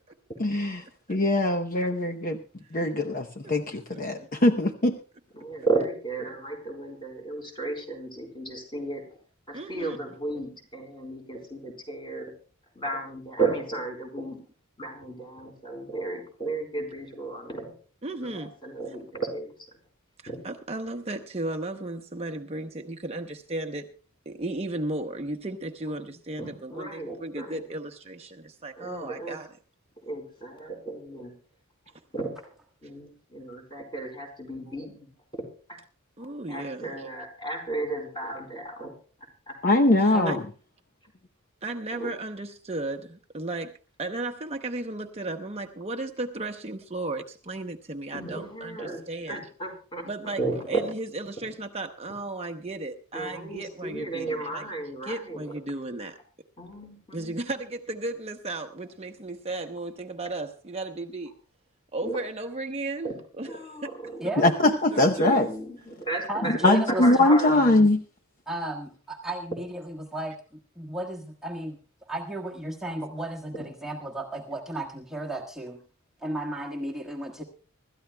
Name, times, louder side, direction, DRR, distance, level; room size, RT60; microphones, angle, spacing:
voice 1, 0.4-0.8 1.1-2.4 2.7-5.0 39.6-40.4 64.4-65.5 66.5-68.0, left 2 dB, 40° left, 3 dB, 0.8 m, -22 dB
voice 2, 3.9-4.3 9.5-10.0 18.0-18.5 20.2-23.9 24.3-29.6 36.2-37.1 40.0-40.4 41.6-43.7 44.0-49.5 50.0-54.7 55.0-56.2 57.1-61.3 61.9-63.9 65.2-65.3, right 2 dB, 30° right, 4 dB, 0.8 m, -35 dB
voice 3, 5.3-9.0 9.5-12.3 12.8-14.4 14.8-17.7 18.2-19.5 20.3-20.4 26.4-27.6 28.8-29.4 30.0-31.3 32.1-32.3 32.8-34.9 36.2-38.9 39.5-39.6 42.0-42.1 48.1-49.0 49.3-50.0 50.4-50.8 53.1-55.4 56.6-57.3 62.0-62.2 63.0-63.1 63.5-64.2 65.2-67.5, right 3 dB, 20° left, 3 dB, 4.3 m, -34 dB
voice 4, 66.3-67.9 68.5-70.4 70.8-71.8 72.1-75.8 76.2-77.4, right 1 dB, ahead, -3 dB, 1.4 m, -34 dB
25.5 x 13.5 x 2.2 m, 0.38 s
head